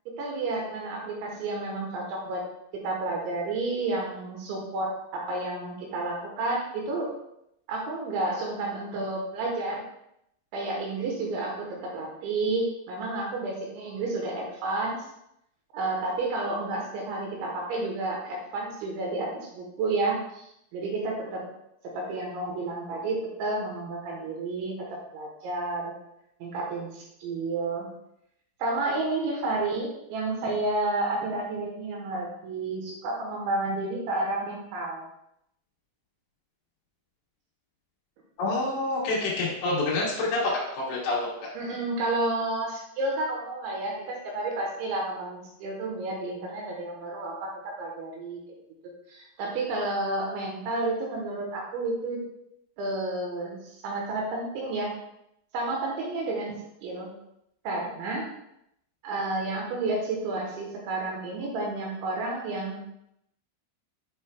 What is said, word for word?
Kita lihat mana aplikasi yang memang cocok buat kita pelajari, yang support apa yang kita lakukan, itu aku nggak sungkan untuk belajar. Kayak Inggris juga aku tetap latih. Memang aku basicnya Inggris sudah advance, eh, tapi kalau nggak setiap hari kita pakai juga advance juga di atas buku ya. Jadi kita tetap seperti yang kamu bilang tadi, tetap mengembangkan diri, tetap belajar, meningkatin skill. Sama ini nih Fari, yang saya akhir-akhir ini yang lagi suka pengembangan diri ke arah mental. Oh, oke oke oke. Kalau berkenaan seperti apa Kak? Kalau boleh tahu aku Kak. Mm-mm, kalau skill kan umum lah ya, kita setiap hari pasti lah ngembangin skill tuh biar di internet ada yang baru apa kita pelajari kayak gitu. Tapi kalau mental itu menurut aku itu eh, sangat-sangat penting ya, sama pentingnya dengan skill. Karena eh, yang aku lihat situasi sekarang ini banyak orang yang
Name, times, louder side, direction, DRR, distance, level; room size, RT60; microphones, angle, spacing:
voice 1, 0.2-2.4 2.8-7.1 7.7-9.8 10.5-15.1 15.7-21.4 21.9-24.7 25.1-25.9 26.4-27.9 28.6-35.0 41.5-48.4 49.1-52.2 52.8-54.9 55.5-56.5 56.8-57.1 57.6-58.3 59.0-62.8, right 2 dB, 75° right, 0 dB, 3.2 m, -31 dB
voice 2, 38.4-41.5, left 2 dB, 65° left, -5 dB, 3.6 m, -27 dB
10.0 x 6.2 x 2.3 m, 0.80 s
omnidirectional pair, 5.8 m